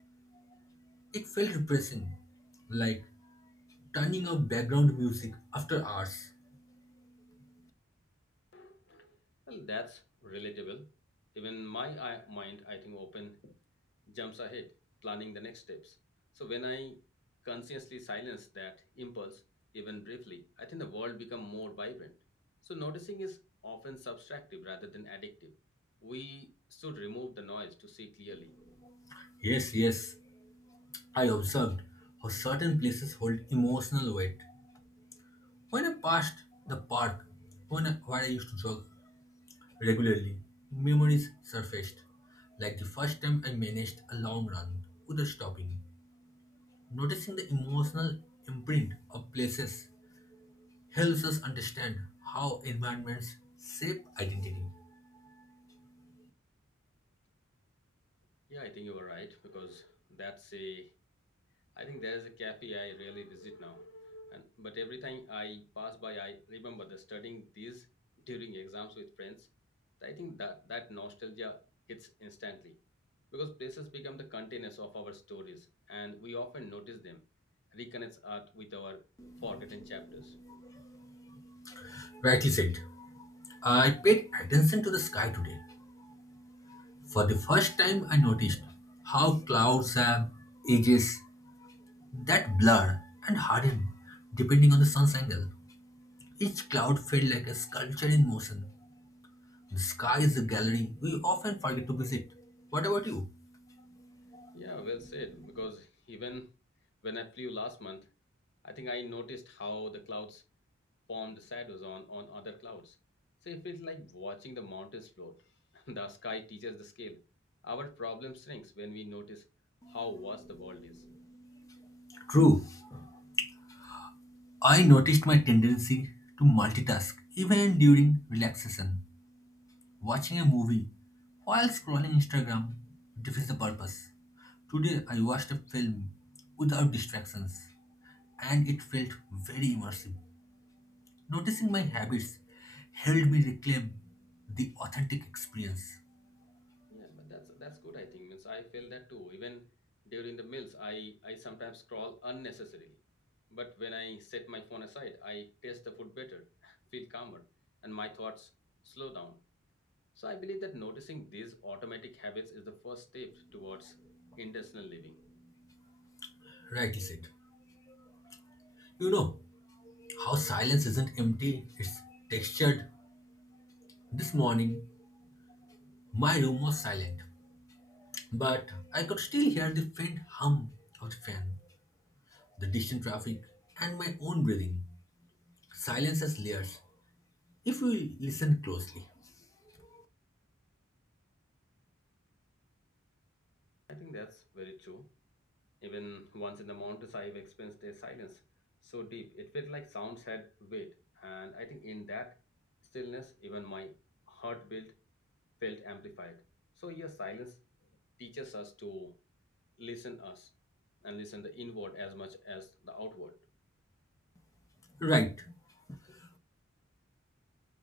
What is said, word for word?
It felt refreshing, like turning off background music after hours. Well, that's relatable. Even my I- mind, I think, open jumps ahead, planning the next steps. So when I consciously silence that impulse, even briefly, I think the world become more vibrant. So noticing is often subtractive rather than addictive. We should remove the noise to see clearly. Yes, yes, I observed how certain places hold emotional weight. When I passed the park when I, where I used to jog regularly, memories surfaced, like the first time I managed a long run without stopping. Noticing the emotional imprint of places helps us understand how environments shape identity. Yeah, I think you were right because that's a I think there's a cafe I rarely visit now. And but every time I pass by I remember the studying these during exams with friends. I think that that nostalgia hits instantly. Because places become the containers of our stories and we often notice them, reconnects art with our forgotten chapters. Rightly said. I paid attention to the sky today. For the first time, I noticed how clouds have edges that blur and harden depending on the sun's angle. Each cloud felt like a sculpture in motion. The sky is a gallery we often forget to visit. What about you? Yeah, well said. Because even when I flew last month, I think I noticed how the clouds formed shadows on, on other clouds. So it feels like watching the mountains float. The sky teaches the scale. Our problem shrinks when we notice how vast the world is. True, I noticed my tendency to multitask even during relaxation. Watching a movie while scrolling Instagram defeats the purpose. Today I watched a film without distractions and it felt very immersive. Noticing my habits helped me reclaim the authentic experience. Yeah, but that's that's good. I think means I feel that too. Even during the meals, I I sometimes scroll unnecessarily. But when I set my phone aside, I taste the food better, feel calmer, and my thoughts slow down. So I believe that noticing these automatic habits is the first step towards intentional living. Rightly said. You know how silence isn't empty, it's textured. This morning, my room was silent, but I could still hear the faint hum of the fan, the distant traffic, and my own breathing. Silence has layers if we listen closely. I think that's very true. Even once in the mountains, I've experienced a silence so deep it felt like sounds had weight, and I think in that stillness, even my heartbeat felt amplified. So yes, silence teaches us to listen us and listen the inward as much as the outward. Right.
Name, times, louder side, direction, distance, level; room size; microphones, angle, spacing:
voice 1, 1.1-2.2 2.7-3.0 3.9-6.3 29.1-30.2 31.1-31.8 32.2-34.6 35.7-36.3 36.7-37.2 37.7-38.8 39.8-40.4 40.7-41.9 42.6-44.8 45.1-45.8 46.9-48.2 48.5-49.8 50.9-53.3 53.6-54.7 79.3-79.4 80.5-98.7 99.7-102.3 102.7-103.3 103.8-104.6 119.8-120.0 121.3-129.0 130.0-130.9 131.5-132.8 133.2-134.1 134.4-136.1 136.6-137.7 138.1-138.2 138.4-140.2 141.3-142.3 142.6-144.0 144.5-146.0 166.4-167.2 169.0-169.4 170.0-172.9 174.1-174.8 176.1-177.3 178.1-180.7 181.0-181.6 182.6-183.4 183.8-184.8 185.7-186.8 187.7-189.0 215.0-215.3, left 1 dB, 15° left, 0.5 m, -30 dB
voice 2, 8.5-9.2 9.5-10.9 11.3-13.5 14.1-14.7 15.0-16.0 16.3-17.0 17.4-19.4 19.7-22.1 22.6-25.5 26.0-28.5 58.5-60.9 61.8-67.8 68.3-69.4 70.0-71.6 71.9-72.7 73.3-77.2 77.7-79.0 79.4-80.3 104.5-106.5 107.0-108.0 108.6-110.4 111.1-113.0 113.4-115.4 115.7-117.2 117.6-119.4 119.9-121.0 146.9-149.7 150.1-153.0 153.5-157.4 157.8-158.5 158.8-159.4 160.2-163.9 164.4-165.2 193.9-195.1 195.8-198.4 198.8-202.3 202.9-203.9 204.3-204.9 205.6-206.4 206.8-207.6 208.2-209.1 209.8-210.5 211.0-213.3, left 2 dB, 60° left, 0.8 m, -43 dB
5.9 x 2.0 x 3.7 m
head